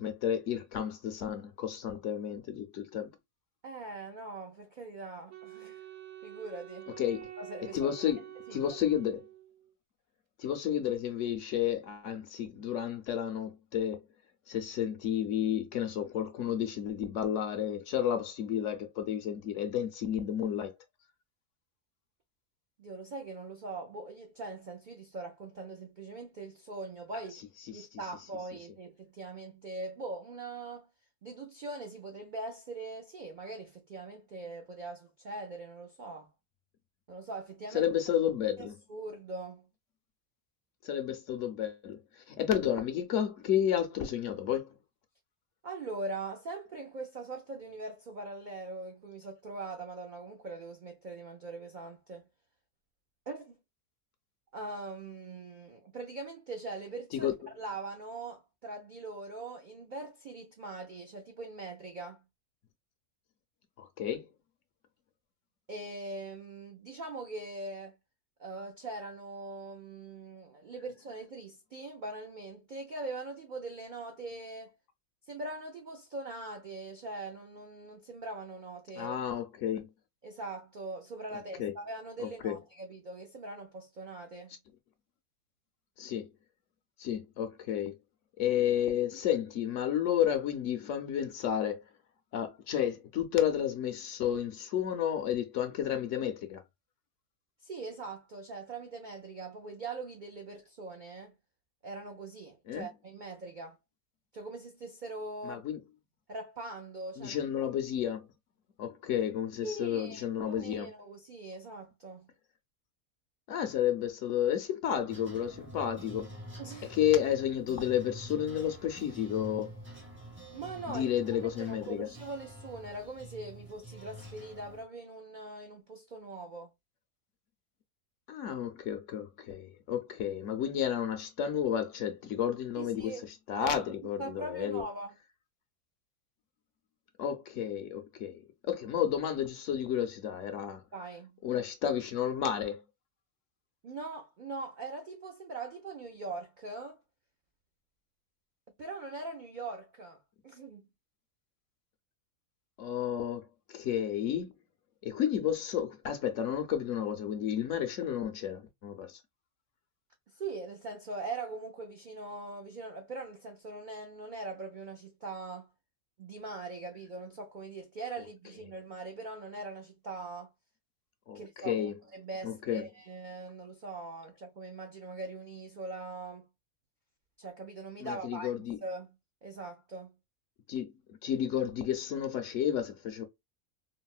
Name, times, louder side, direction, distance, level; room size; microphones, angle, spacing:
voice 1, 0.0-3.1 7.0-7.3 7.7-8.2 8.5-9.2 10.4-14.0 14.5-20.7 27.7-28.0 37.7-38.7 40.8-44.7 57.1-57.3 63.8-64.3 79.0-79.9 81.6-81.7 82.4-82.6 86.0-86.3 87.0-88.0 88.4-91.8 92.3-96.6 102.7-102.9 105.4-105.8 107.2-108.3 108.8-110.9 113.5-116.3 116.9-119.7 120.9-122.1 128.3-134.8 137.2-140.8 141.4-142.8 152.8-154.5 155.0-159.2 171.3-172.0 172.4-172.9 178.0-178.8 180.7-180.9 181.2-183.2, left 10 dB, 65° left, 0.8 m, -31 dB
voice 2, 3.6-5.8 6.2-6.9 7.4-8.0 8.5-8.7 22.8-27.4 27.7-30.9 31.2-36.3 37.1-37.8 38.6-39.6 45.6-52.2 53.3-53.5 54.5-62.2 65.7-67.9 68.4-74.8 75.3-79.2 80.2-84.5 97.6-101.3 101.8-103.8 104.3-105.6 106.3-107.4 109.6-112.3 116.6-116.9 120.5-121.1 121.7-126.7 132.8-133.2 133.6-135.1 140.9-141.4 143.8-147.0 148.8-150.9 160.3-165.7 166.2-170.5 171.3-171.7 172.1-176.4 177.4-178.5 178.8-179.1 179.4-180.1, right 3 dB, 85° right, 0.4 m, -42 dB
Wind instrument woodwind instrument, 5.3-9.7, right 13 dB, 65° right, 0.8 m, -47 dB
sound 1, 115.1-124.8, equal, 15° right, 0.5 m, -47 dB
4.0 x 2.1 x 2.3 m
omnidirectional pair, 1.6 m